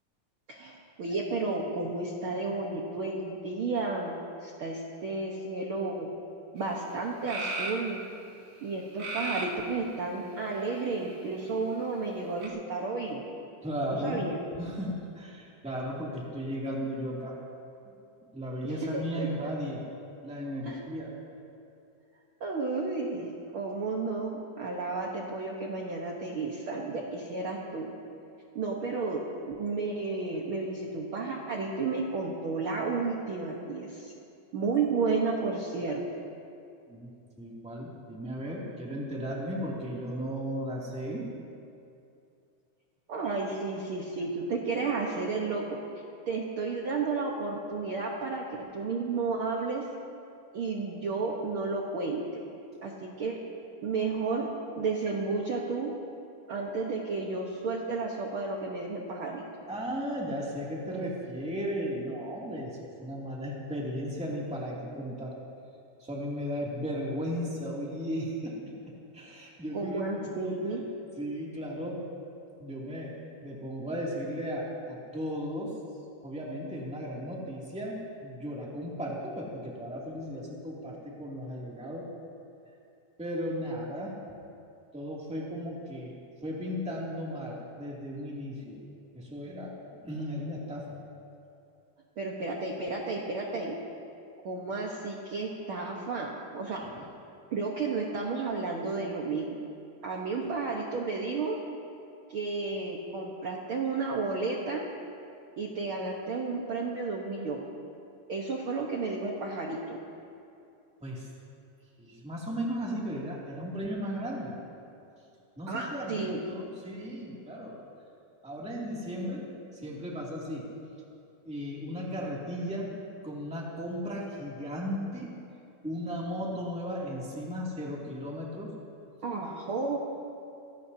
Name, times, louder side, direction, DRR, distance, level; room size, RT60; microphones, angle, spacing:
voice 1, 0.5-6.1 6.5-8.0 8.6-13.2 13.9-14.4 18.6-19.3 20.6-20.8 22.4-27.9 28.5-34.1 34.5-36.0 43.1-45.8 46.3-48.4 48.7-49.8 50.5-52.4 52.8-53.4 53.8-55.9 56.5-59.4 69.7-70.8 92.2-93.8 94.4-96.9 97.5-99.6 100.0-101.6 102.3-104.9 105.6-107.7 108.3-110.0 115.7-116.4 129.2-130.0, right 3 dB, 55° right, -1 dB, 1.7 m, -32 dB
sound 1, 6.6-6.7 7.3-7.8 9.0-9.6 10.4-11.1 12.4-12.5, right 2 dB, 70° right, 3.8 m, -34 dB
voice 2, 13.6-14.2 14.5-17.4 18.3-19.8 20.2-21.1 36.9-37.1 37.4-41.2 59.7-65.3 66.0-68.6 68.9-70.5 71.2-72.0 72.6-73.1 73.4-75.7 76.2-82.1 83.2-84.1 84.9-88.8 89.1-89.8 90.0-91.0 96.8-96.9 111.0-111.3 112.0-114.6 115.6-117.8 118.4-119.5 119.7-120.7 121.4-122.9 123.2-125.3 125.8-128.7, equal, ahead, -5 dB, 2.1 m, -35 dB
26.0 x 17.5 x 2.8 m, 2.6 s
omnidirectional pair, 3.6 m